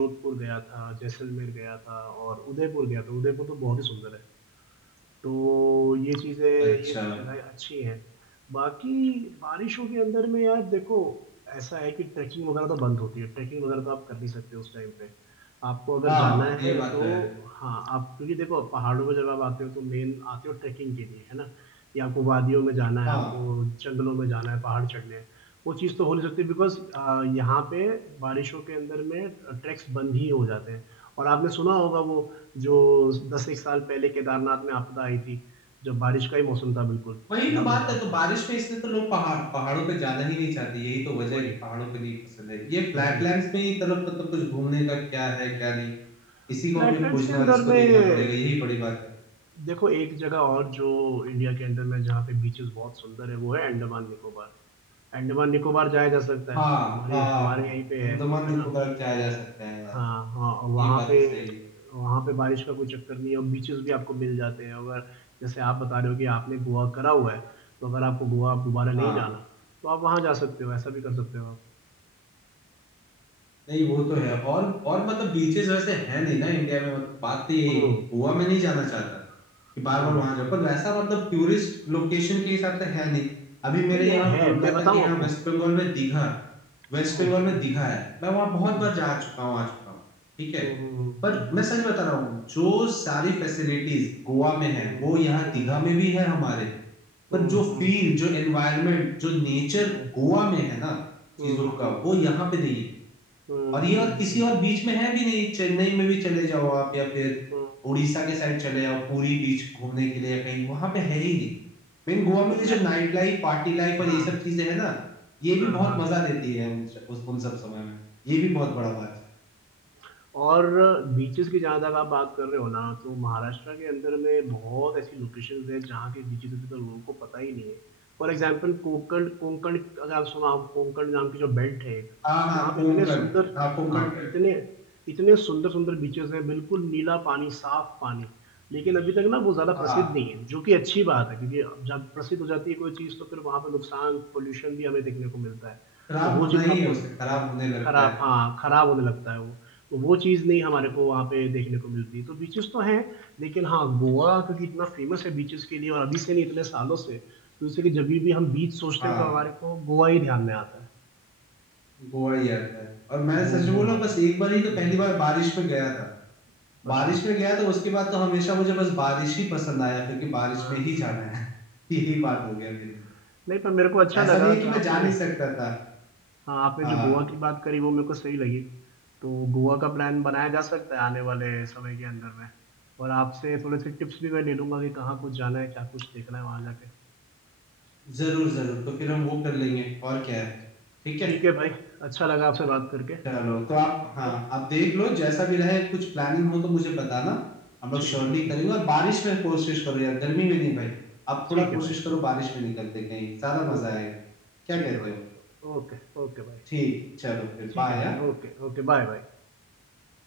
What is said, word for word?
जोधपुर गया था, जैसलमेर गया था और उदयपुर गया था। उदयपुर तो बहुत ही सुंदर है। तो ये चीज़ें ये अच्छा। सब जगहें अच्छी हैं। बाकी बारिशों के अंदर में यार देखो, ऐसा है कि ट्रैकिंग वगैरह तो बंद होती है। ट्रैकिंग वगैरह तो आप कर नहीं सकते उस टाइम पे। आपको अगर जाना हाँ, ये है बात तो तो है। हाँ, आप क्योंकि देखो पहाड़ों में जब आप आते हो तो मेन आते हो ट्रैकिंग के लिए, है ना? या आपको वादियों में जाना है, हाँ, आपको जंगलों में जाना है, पहाड़ चढ़ने हैं। वो चीज़ तो हो नहीं सकती बिकॉज़ अ, यहाँ पे बारिशों के अंदर में अ, ट्रैक्स बंद ही हो जाते हैं। और आपने सुना होगा वो जो दस एक साल पहले केदारनाथ में आपदा आई थी, जब बारिश का ही मौसम था बिल्कुल, वही तो याद बात होगा। है, तो बारिश में इसलिए तो लोग पहाड़ पहाड़ों पे जाना ही नहीं चाहते, यही तो वजह है कि वही। पहाड़ों पे नहीं पसंद है। ये वही। फ्लैटलैंड्स में ही तरफ मतलब कुछ घूमने का क्या है, क्या नहीं? इसी को हमें फ्लैटलैंड्स के खोजना और अंदर इसको देखना पड़ेगा, में यही बड़ी बात है। देखो एक जगह और जो इंडिया के अंदर में जहाँ पे बीचेस बहुत सुंदर है वो है अंडमान निकोबार। अंडमान निकोबार जाया जा सकता है, हाँ, हमारे हमारे हाँ, यहीं पे है अंडमान है ना? निकोबार जाया जा सकता है यार, हाँ हाँ, और ये वहाँ बात पे तो सही है। वहाँ पे बारिश का कोई चक्कर नहीं है और बीचेस भी आपको मिल जाते हैं। अगर जैसे आप बता रहे हो कि आपने गोवा करा हुआ है, तो अगर आपको गोवा दोबारा नहीं हाँ, जाना तो आप वहाँ जा सकते हो, ऐसा भी कर सकते हो आप। नहीं वो तो है। और और मतलब बीचेस वैसे है नहीं ना इंडिया में, मतलब बात तो यही है। हम्म। गोवा में नहीं जाना चाहता कि बार बार हम्म। वहां जाओ, पर वैसा मतलब टूरिस्ट लोकेशन के हिसाब से है नहीं। अभी मेरे नहीं है, यहाँ है मैं कोलकाता के बताऊँ यहाँ आपको। वेस्ट बंगाल में दीघा, वेस्ट हम्म। बंगाल में दीघा है, मैं वहां बहुत हम्म। बार जा चुका हूँ, आ चुका हूँ, ठीक है। हम्म। हम्म। पर मैं हम्म। सच बता रहा हूँ, जो सारी फैसिलिटीज गोवा में है हम्म। वो यहाँ हम्म। दीघा में भी है हमारे। पर हम्म। जो हम्म। फील, जो एनवायरनमेंट, जो नेचर हम्म। गोवा में है ना चीजों हम्म। का, हम्म। वो यहाँ पे नहीं है। और ये और किसी और बीच में है भी नहीं। चेन्नई में भी चले जाओ आप, या फिर हम्म। उड़ीसा के साइड चले जाओ पूरी बीच घूमने के लिए, कहीं वहां पे है ही नहीं। मेन गोवा में जो नाइट लाइफ, पार्टी लाइफ और ये हाँ सब चीजें है ना, ये भी हाँ बहुत हाँ। मजा देती है उन उस उन सब समय में। ये भी बहुत बड़ा बात है। और बीचेस की जहाँ तक आप बात कर रहे हो ना, तो महाराष्ट्र के अंदर में बहुत ऐसी लोकेशंस है जहाँ के बीचेस अभी तक लोगों को पता ही नहीं है। फॉर एग्जांपल कोंकण, कोंकण अगर आप सुना हो, कोंकण नाम की जो बेल्ट है एक, हाँ हाँ, वहाँ पे इतने कोंकण। सुंदर, हाँ, हाँ कोंकण। इतने इतने सुंदर सुंदर बीचेस हैं, बिल्कुल नीला पानी, साफ पानी। लेकिन अभी तक ना वो ज़्यादा प्रसिद्ध नहीं हाँ, है, जो कि अच्छी बात है क्योंकि जब प्रसिद्ध हो जाती है कोई चीज़ तो फिर वहाँ पे नुकसान, पोल्यूशन भी हमें देखने को मिलता है। तो खराब वो होना चीज़ ही है, आपको उसे खराब होने लगता खराब, है। हाँ खराब होने लगता है वो। तो वो चीज़ नहीं हमारे को वहाँ पे देखने को मिलती। तो बीचेस तो हैं, लेकिन हाँ गोवा क्योंकि इतना फेमस है बीचेस के लिए, और अभी से नहीं इतने सालों से, तो इसलिए जब भी हम बीच सोचते हैं तो हाँ, हमारे को गोवा ही ध्यान में आता है। गोवा ही आता है। और मैं सच हम्म। बोला, बस एक बार ही तो पहली बार बारिश में गया था। अच्छा। बारिश में गया तो उसके बाद तो हमेशा मुझे बस बारिश ही पसंद आया, क्योंकि बारिश में हाँ। ही जाना है। यही बात हो गया मेरी। नहीं पर मेरे को अच्छा ऐसा नहीं लगा है कि मैं जा आपने, नहीं सकता था। हाँ आपने जो गोवा हाँ, की बात करी वो मेरे को सही लगी। तो गोवा का प्लान बनाया जा सकता है आने वाले समय के अंदर में। और आपसे थोड़े से टिप्स भी मैं ले लूँगा कि कहाँ कुछ जाना है, क्या कुछ देखना है वहाँ जाके। जरूर जरूर, तो फिर हम वो कर लेंगे, और क्या है। ठीक है। ठीक है भाई, अच्छा लगा आपसे बात करके। चलो तो आप, हाँ आप देख लो, जैसा भी रहे, कुछ प्लानिंग हो तो मुझे बताना, हम लोग ठीक है। श्योरली करेंगे। और बारिश में कोशिश करो यार, गर्मी में नहीं भाई। आप थोड़ा ठीक है भाई। कोशिश करो बारिश में निकलते, कहीं ज्यादा मजा ओके। आएगा। क्या ओके कहते भाई। हो? ओके ओके भाई। ठीक, चलो फिर ठीक है बाय। भाई, ओके ओके, बाय बाय।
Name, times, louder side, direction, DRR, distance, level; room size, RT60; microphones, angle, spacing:
voice 1, 0.0-4.2 5.2-8.0 8.5-11.1 11.5-15.1 15.6-21.5 21.9-25.2 25.7-30.8 31.2-32.3 32.5-35.4 35.8-37.2 37.5-38.0 41.2-41.6 42.9-43.2 46.8-48.5 49.6-54.5 55.1-58.2 58.5-58.7 59.9-65.0 65.4-67.5 67.8-69.4 69.8-71.6 77.7-78.0 80.0-80.3 83.9-85.4 87.1-87.6 88.6-88.9 90.6-91.6 94.8-95.0 95.5-95.8 97.3-98.2 99.9-100.1 101.4-102.1 103.5-104.2 107.5-107.7 112.5-112.8 114.0-114.4 115.6-116.0 120.0-127.8 128.2-132.0 132.5-133.5 133.9-134.7 135.1-138.3 138.7-145.8 146.2-147.0 147.8-149.6 149.9-157.2 157.6-160.9 163.3-164.0 164.7-164.8 166.9-167.2 170.6-170.8 172.2-172.5 173.5-175.1 176.5-178.7 179.2-182.5 183.0-186.7 189.1-189.2 191.2-193.2 194.2-194.4 198.0-198.5 201.5-201.9 203.6-203.8 204.7-205.1 205.6-206.6 207.7-209.2, right 5 dB, 70° right, 17 dB, 0.4 m, -26 dB
voice 2, 16.1-17.2 23.1-23.3 37.3-45.9 46.5-47.5 47.8-49.1 56.5-57.7 58.0-59.9 60.8-61.0 61.3-61.4 69.0-69.2 73.7-77.8 78.1-79.2 79.8-83.2 83.6-86.3 86.9-90.0 90.4-90.6 91.2-96.7 97.3-101.0 101.4-102.8 103.7-107.3 107.8-111.5 112.1-114.9 115.4-117.9 118.2-119.1 132.2-133.2 133.6-134.3 139.8-140.0 146.1-146.9 147.2-148.1 159.0-159.3 162.0-166.1 166.8-171.4 171.9-173.0 174.1-175.7 176.8-177.1 188.1-190.5 191.0-191.3 193.2-197.4 197.8-200.9 201.3-204.1 204.7-205.2 206.7-206.9 207.2-208.1, equal, 15° left, -1 dB, 1.6 m, -25 dB
9.6 x 5.8 x 4.5 m, 0.76 s
head